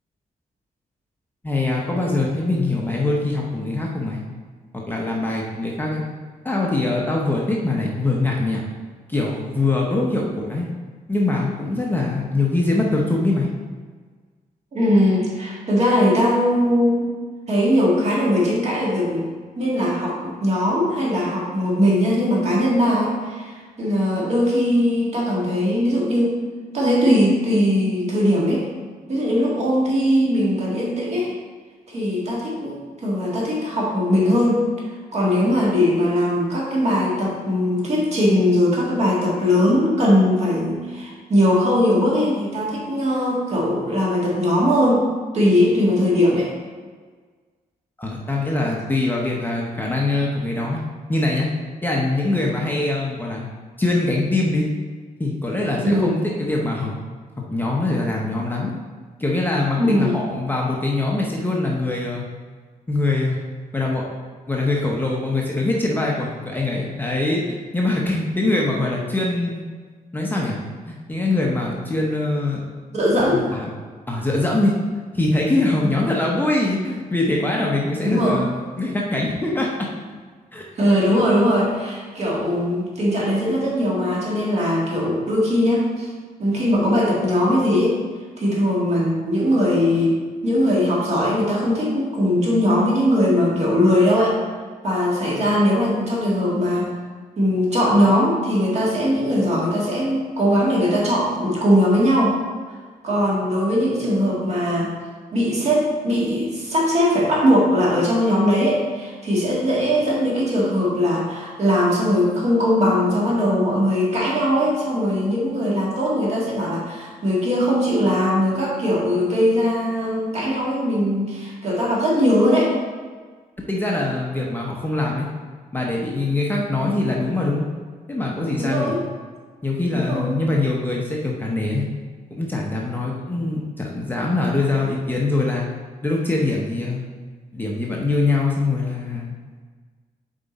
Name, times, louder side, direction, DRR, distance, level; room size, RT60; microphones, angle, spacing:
voice 1, 1.4-4.2 4.9-6.0 6.4-8.6 9.1-10.7 11.1-13.5 48.0-50.8 51.1-51.5 51.8-53.5 53.8-54.7 55.2-57.0 57.5-58.7 59.2-62.2 62.9-63.4 63.7-64.0 64.5-69.6 70.1-70.6 70.8-72.6 73.2-73.7 74.1-74.8 75.1-78.5 78.8-79.9 80.5-80.6 123.7-125.3 125.7-127.7 128.1-129.0 129.6-131.9 132.3-135.7 136.0-137.0 137.5-139.3, left 2 dB, 15° left, -2 dB, 0.7 m, -23 dB
voice 2, 14.7-17.1 17.5-26.4 26.7-28.6 29.1-31.3 31.9-34.6 35.1-45.1 45.3-46.5 55.8-56.2 59.8-60.2 72.9-73.5 75.8-75.9 78.0-78.5 80.8-86.1 86.4-88.0 88.4-90.2 90.4-94.4 94.8-96.9 97.4-102.3 103.0-104.9 105.3-122.7 128.6-129.0 129.9-130.3, equal, 45° right, -4 dB, 1.9 m, -20 dB
7.4 x 4.3 x 4.1 m, 1.5 s
wide cardioid pair, 170°, 15 cm